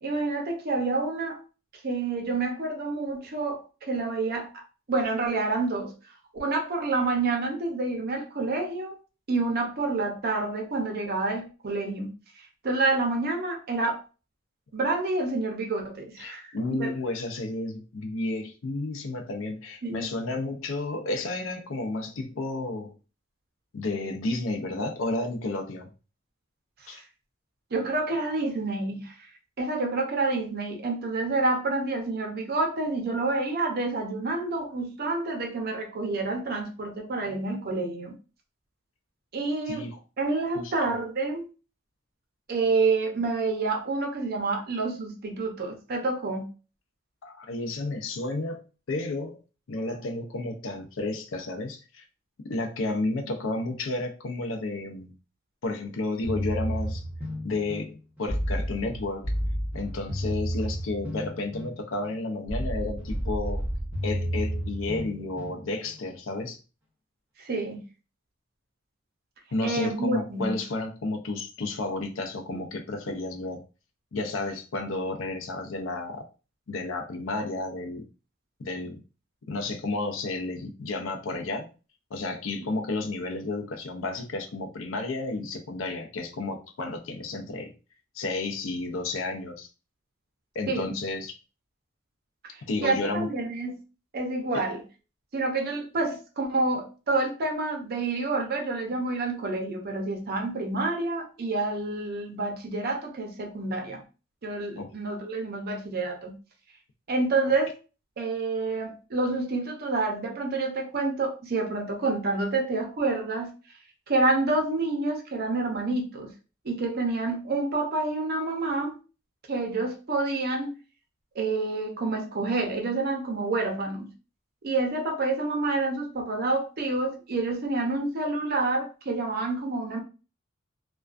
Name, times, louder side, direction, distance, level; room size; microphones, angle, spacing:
voice 1, 0.0-1.4 1.8-4.5 4.9-5.9 6.3-9.0 9.3-12.1 12.6-14.0 14.7-16.9 19.8-20.1 26.8-27.0 27.7-29.2 29.6-38.1 39.3-39.9 40.2-41.5 42.5-46.5 67.4-67.8 69.6-70.6 72.5-72.6 90.7-91.0 92.5-93.8 94.1-94.8 95.3-104.0 104.4-106.3 107.1-107.7 108.2-113.5 114.1-116.3 116.6-119.0 119.5-120.8 121.3-124.1 124.6-130.0, right 3 dB, 50° right, 0.6 m, -28 dB
voice 2, 16.2-22.9 23.7-25.9 26.9-27.0 39.7-40.0 40.5-40.7 47.2-48.6 48.9-49.4 49.7-52.0 52.5-55.1 55.6-57.0 57.4-59.3 59.7-63.7 64.0-66.6 69.5-73.6 74.1-76.2 76.7-78.0 78.6-79.0 79.5-81.7 82.1-87.7 88.1-89.7 90.5-91.3 92.7-93.3 104.8-104.9, left 2 dB, 70° left, 0.5 m, -32 dB
sound 1, 56.2-66.0, equal, 10° right, 0.8 m, -31 dB
2.3 x 2.2 x 2.4 m
head